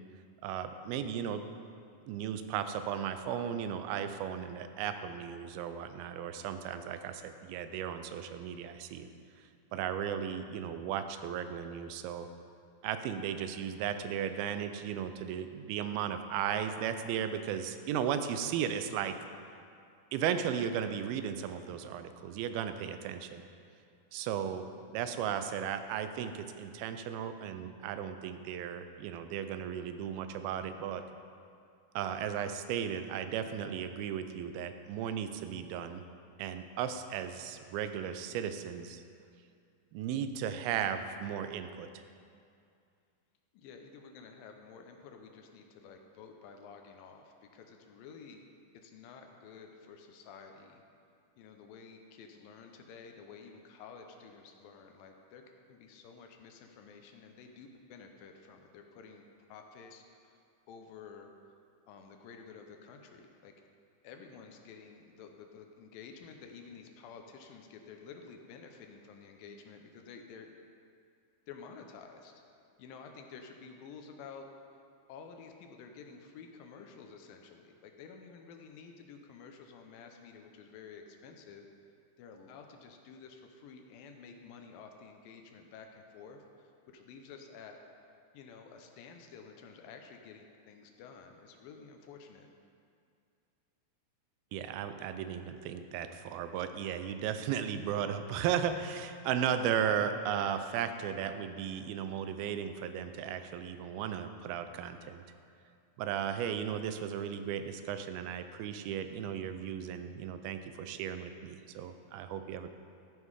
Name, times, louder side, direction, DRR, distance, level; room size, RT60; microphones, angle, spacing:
voice 1, 0.4-1.4 2.1-9.1 9.7-12.3 12.8-19.2 20.1-23.4 24.1-24.7 24.9-31.0 32.0-36.0 36.4-39.0 39.9-41.9 94.5-105.2 106.0-112.7, right 8 dB, 85° right, 9 dB, 2.4 m, -35 dB
voice 2, 43.5-48.5 48.7-50.8 51.4-55.4 55.7-59.2 59.5-60.4 60.7-61.3 61.9-63.5 64.0-70.5 71.5-72.3 72.8-74.5 75.1-81.7 82.2-87.8 88.3-92.5, left 5 dB, 80° left, 4 dB, 2.2 m, -51 dB
14.0 x 5.5 x 4.7 m, 2.4 s
omnidirectional pair, 4.4 m